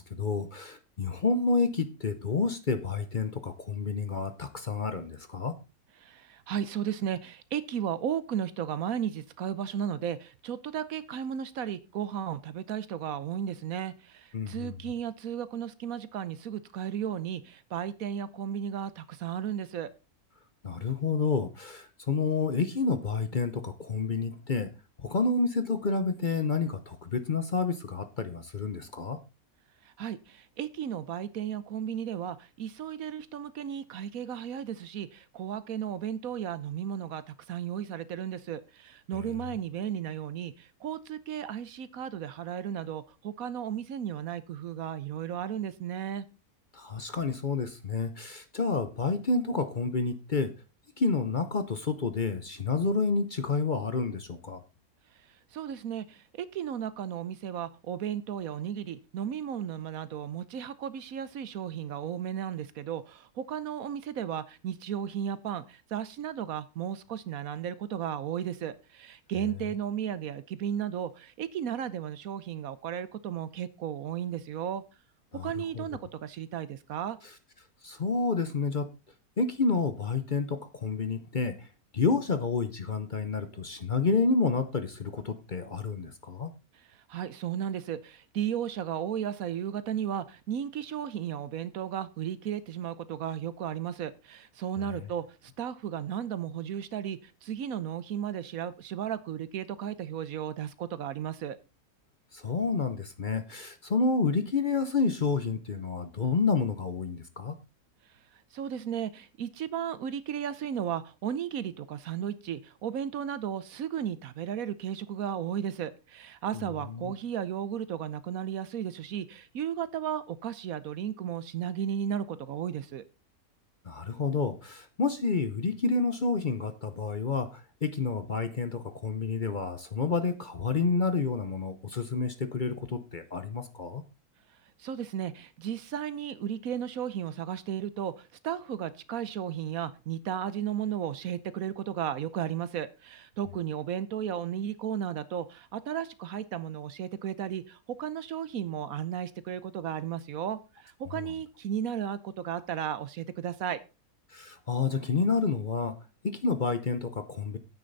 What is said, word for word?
けど、日本の駅ってどうして売店とかコンビニがたくさんあるんですか？はい、そうですね。駅は多くの人が毎日使う場所なので、ちょっとだけ買い物したり、ご飯を食べたい人が多いんですね。うんうん。通勤や通学の隙間時間にすぐ使えるように、売店やコンビニがたくさんあるんです。なるほど。その駅の売店とかコンビニって他のお店と比べて何か特別なサービスがあったりはするんですか？はい、駅の売店やコンビニでは、急いでる人向けに会計が早いですし、小分けのお弁当や飲み物がたくさん用意されてるんです。乗る前へえ。に便利なように、交通系 アイシー カードで払えるなど、他のお店にはない工夫がいろいろあるんですね。確かにそうですね。じゃあ売店とかコンビニって駅の中と外で品揃えに違いはあるんでしょうか？そうですね。駅の中のお店はお弁当やおにぎり、飲み物など持ち運びしやすい商品が多めなんですけど、他のお店では日用品やパン、雑誌などがもう少し並んでいることが多いです。限定のお土産や駅弁など、駅ならではの商品が置かれることも結構多いんですよ。他なるほど。にどんなことが知りたいですか？そうですね。じゃあ、駅の売店とかコンビニって、利用者が多い時間帯になると品切れにもなったりすることってあるんですか？はい、そうなんです。利用者が多い朝夕方には人気商品やお弁当が売り切れてしまうことがよくあります。そうなると、えスタッフが何度も補充したり、次の納品までしらしばらく売り切れと書いた表示を出すことがあります。そうなんですね。その売り切れやすい商品っていうのはどんなものが多いんですか？そうですね。一番売り切れやすいのは、おにぎりとかサンドイッチ、お弁当などすぐに食べられる軽食が多いです。うー朝はコーん。ヒーやヨーグルトがなくなりやすいですし、夕方はお菓子やドリンクも品切れになることが多いです。なるほど。もし売り切れの商品があった場合は、駅の売店とかコンビニではその場で代わりになるようなものをおすすめしてくれることってありますか？そうですね。実際に売り切れの商品を探していると、スタッフが近い商品や似た味のものを教えてくれることがよくあります。特にお弁当やおにぎりコーナーだと、新しく入ったものを教えてくれたり、他の商品も案内してくれることがありますよ。他そうなんだ。に気になることがあったら教えてください。ああ、じゃあ気になるのは、駅の売店とかコンビニ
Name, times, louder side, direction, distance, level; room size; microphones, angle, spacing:
voice 1, 0.0-5.5 14.3-14.7 20.6-24.7 25.0-29.2 46.7-50.5 51.0-54.6 75.3-75.8 77.8-78.9 79.4-81.7 81.9-86.5 102.3-107.5 116.5-117.1 123.8-134.0 151.1-151.3 154.3-155.9 156.2-157.6, left 4 dB, 40° left, 0.8 m, -29 dB
voice 2, 6.0-19.9 29.8-46.3 55.5-74.8 75.4-77.2 87.1-101.6 108.5-123.0 134.8-153.8, right 9 dB, 75° right, 1.2 m, -34 dB
9.9 x 8.9 x 4.0 m
omnidirectional pair, 1.5 m